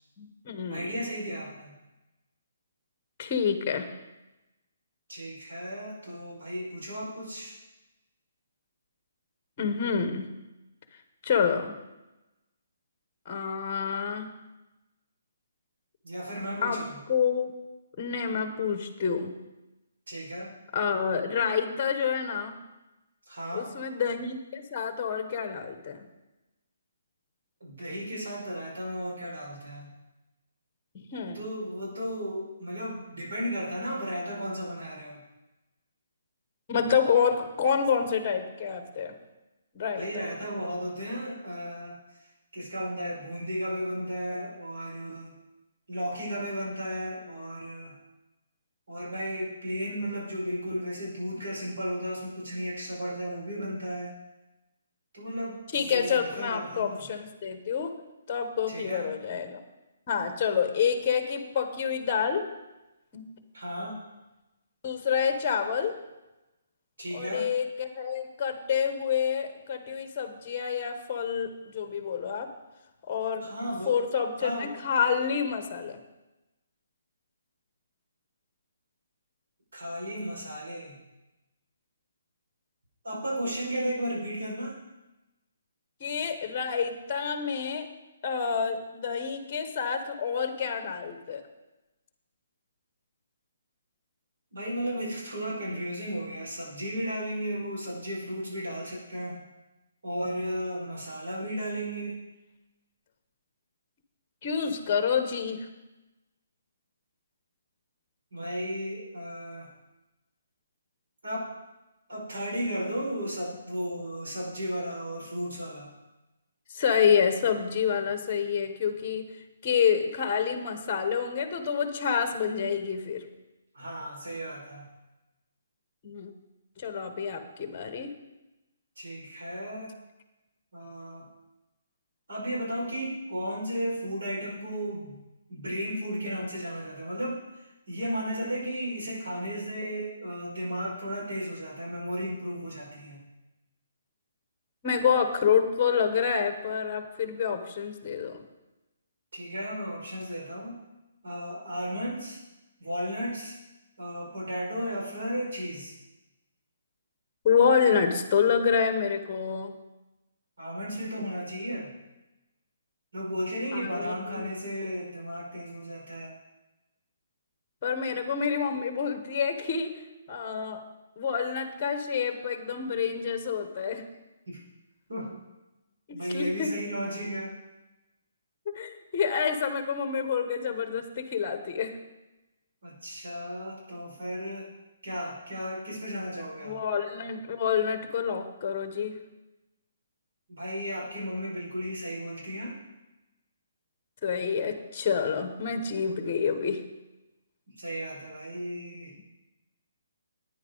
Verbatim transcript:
हम्म। Idea सही दिया आपने। ठीक है। ठीक है तो भाई पूछो आप कुछ। हम्म। चलो। आ, या फिर मैं पूछूं। आपको, नहीं मैं पूछती हूँ। ठीक है। आ, रायता जो है ना, हाँ। उसमें दही के साथ और क्या डालते हैं? दही के साथ रायता में और क्या डालते हैं? तो हम्म। वो तो मतलब डिपेंड करता है ना, आप रायता कौन सा बना रहे हो। मतलब और कौन कौन से टाइप के आते हैं भाई रायता में? रायता बहुत होते हैं। अ, किसका बनता है, बूंदी का भी बनता है और लौकी का भी बनता है और और भाई प्लेन मतलब जो बिल्कुल वैसे दूध का सिंपल होता है उसमें कुछ नहीं एक्स्ट्रा पड़ता है वो भी बनता है। तो मतलब ठीक है, चलो मैं डिफर करता आपको है ना। ऑप्शंस देती हूँ, तो आपको ठीक है। क्लियर हो जाएगा। हाँ चलो, एक है कि पकी हुई दाल, हाँ। दूसरा है चावल, ठीक और है। एक है कटे हुए कटी हुई सब्जियां या फल, जो भी बोलो आप। और हाँ वो। फोर्थ ऑप्शन है हाँ खाली मसाला। खाली मसाले। आपका क्वेश्चन क्या था, एक बार रिपीट करना। कि रायता में अ, दही के साथ और क्या डालते हैं? भाई मतलब ये तो थोड़ा कंफ्यूजिंग हो गया, सब्जी भी डालेंगे, वो सब्जी फ्रूट्स भी डाल सकते हैं और अ, मसाला भी डालेंगे। चूज करो जी। भाई अ, आप अब थर्ड ही कर दो, सब वो सब्जी वाला और फ्रूट्स वाला। सही है, सब्जी वाला सही है, क्योंकि के खाली मसाले होंगे तो तो वो छाछ बन जाएगी फिर। हाँ सही बात है। हम्म। चलो अभी आपकी बारी। ठीक है। अ, आप ये बताओ कि कौन से फूड आइटम को ब्रेन फूड के नाम से जाना जाता है, मतलब ये माना जाता है कि इसे खाने से अ, दिमाग थोड़ा तेज हो जाता है, मेमोरी इंप्रूव हो जाती है। मेरे को अखरोट तो लग रहा है, पर आप फिर भी ऑप्शंस दे दो। ठीक है मैं ऑप्शंस देता हूँ। आलमंड्स, वॉलनट्स, पोटैटो या फिर चीज। वॉलनट्स तो लग रहा है मेरे को। आलमंड्स भी तो होना चाहिए। लोग बोलते नहीं कि बादाम आलमंड। खाने से दिमाग तेज हो जाता है। पर मेरे को मेरी मम्मी बोलती है कि वॉलनट का शेप एकदम ब्रेन जैसा होता है। भाई ये भी इसलिए सही लॉजिक है। ये ऐसा मेरे को मम्मी बोल के जबरदस्ती खिलाती है। अच्छा तो फिर क्या क्या किस पे जाना चाहोगे आप? वॉलनट, वॉलनट को लॉक करो जी। भाई आपकी मम्मी बिल्कुल ही सही बोलती हैं। सही है, चलो मैं जीत गई अभी। सही बात है भाई।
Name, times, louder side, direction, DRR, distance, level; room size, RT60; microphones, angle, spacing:
voice 1, 0.2-0.9 3.2-3.9 9.6-10.3 11.2-11.7 13.3-14.3 16.6-16.8 17.1-17.5 18.0-19.4 20.7-22.6 23.5-26.1 30.9-31.4 36.7-39.1 39.7-40.3 55.7-57.9 58.3-59.6 60.1-62.4 63.1-63.2 64.8-65.9 67.1-72.5 73.1-73.5 73.9-76.0 86.0-87.9 88.2-91.4 104.4-105.6 116.7-119.3 119.6-123.2 126.0-126.3 126.8-128.1 144.8-148.4 157.4-159.7 163.7-164.5 167.8-169.9 170.3-170.8 171.2-174.0 176.1-176.7 178.7-181.9 186.6-189.2 194.2-196.8, left 7 dB, 20° left, 8 dB, 1.0 m, -28 dB
voice 2, 0.7-1.7 5.1-7.6 16.0-17.0 20.1-20.5 23.3-23.7 27.6-29.9 31.3-35.2 40.0-42.2 42.5-45.3 45.9-48.0 48.9-54.1 55.1-57.1 58.7-59.1 63.5-64.0 67.0-67.5 73.4-74.0 74.4-74.8 79.7-81.0 83.0-84.7 94.5-99.4 100.0-102.2 108.3-109.7 111.2-111.6 112.1-115.9 123.7-124.8 129.0-129.9 130.7-131.3 132.3-135.2 135.5-143.2 149.3-150.7 151.2-152.4 152.8-153.6 154.0-155.9 160.6-161.9 163.1-166.4 174.5-174.6 175.1-175.4 176.1-177.6 182.8-184.7 185.0-186.8 190.5-192.8 197.7-199.2, equal, 75° right, -4 dB, 5.2 m, -34 dB
15.5 x 9.6 x 3.9 m, 1.0 s
hypercardioid pair, 180°, 0 cm